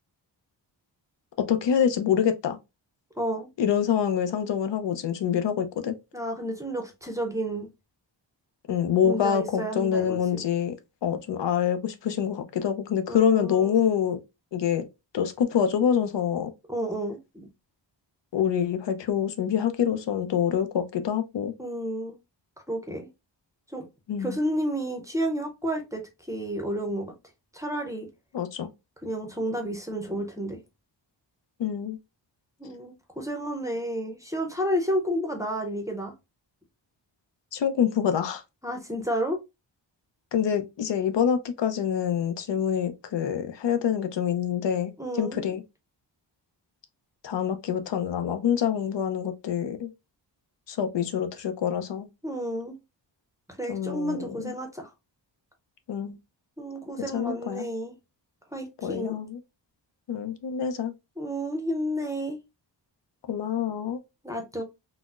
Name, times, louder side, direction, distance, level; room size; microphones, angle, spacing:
voice 1, 1.5-2.6 3.6-5.9 8.7-10.8 11.0-14.2 14.5-14.8 15.1-16.5 18.3-21.5 24.1-24.4 28.3-28.7 31.6-32.0 37.5-38.4 40.3-45.6 47.2-49.9 50.7-52.1 53.7-54.5 55.9-56.2 57.0-57.7 58.8-59.4 60.1-60.9 63.3-64.0, left 8 dB, 70° left, 0.6 m, -26 dB
voice 2, 3.2-3.5 6.1-7.7 9.0-10.5 13.1-13.8 16.7-17.5 21.6-22.2 22.7-23.1 23.7-23.9 24.2-26.0 26.3-27.1 27.5-28.1 29.0-30.6 32.6-36.1 38.6-39.4 45.0-45.4 52.2-52.8 53.5-54.9 56.6-57.9 58.5-59.2 61.2-62.4 64.2-64.6, equal, 5° right, 0.6 m, -31 dB
4.0 x 2.0 x 2.4 m
wide cardioid pair, 155°, 44 cm